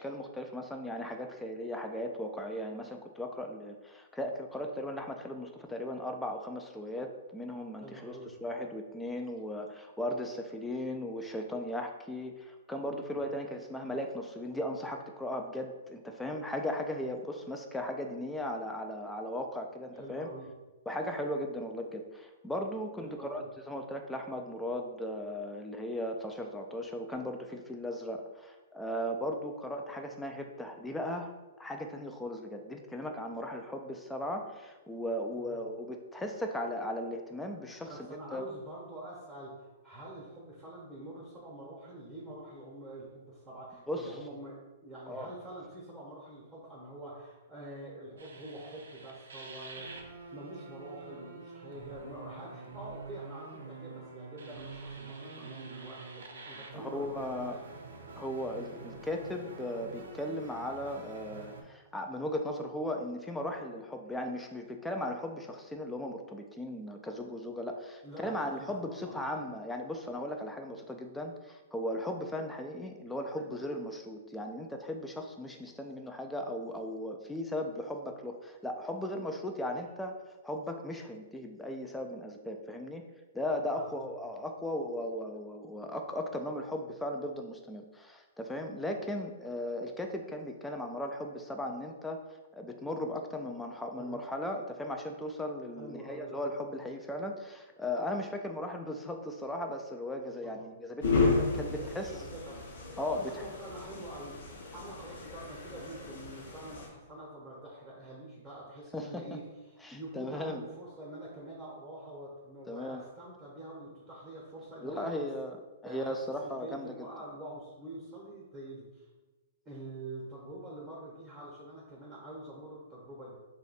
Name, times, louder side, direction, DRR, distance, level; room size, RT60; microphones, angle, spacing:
voice 1, 0.0-20.3 20.9-38.0 38.3-38.4 43.9-44.2 45.1-45.3 56.7-57.6 58.2-80.1 80.4-83.0 83.3-92.2 92.5-102.1 103.0-103.4 108.9-109.2 109.8-110.7 112.7-113.0 114.8-117.1, left 1 dB, 5° left, 3 dB, 0.3 m, -37 dB
voice 2, 7.8-8.3 13.1-13.2 20.0-20.5 23.0-23.5 35.4-35.6 37.9-49.9 50.3-57.7 68.0-69.2 83.8-84.1 94.0-94.2 95.8-96.3 100.4-100.7 101.5-102.6 103.1-104.5 104.7-115.3 115.8-116.2 116.4-119.1 119.6-123.4, right 1 dB, 20° right, -6 dB, 0.8 m, -46 dB
sound 1, 48.2-61.6, right 4 dB, 85° right, 0.4 m, -47 dB
sound 2, 101.0-106.9, left 3 dB, 70° left, 0.7 m, -33 dB
2.6 x 2.2 x 4.0 m, 1.2 s
hypercardioid pair, 130°, 0 cm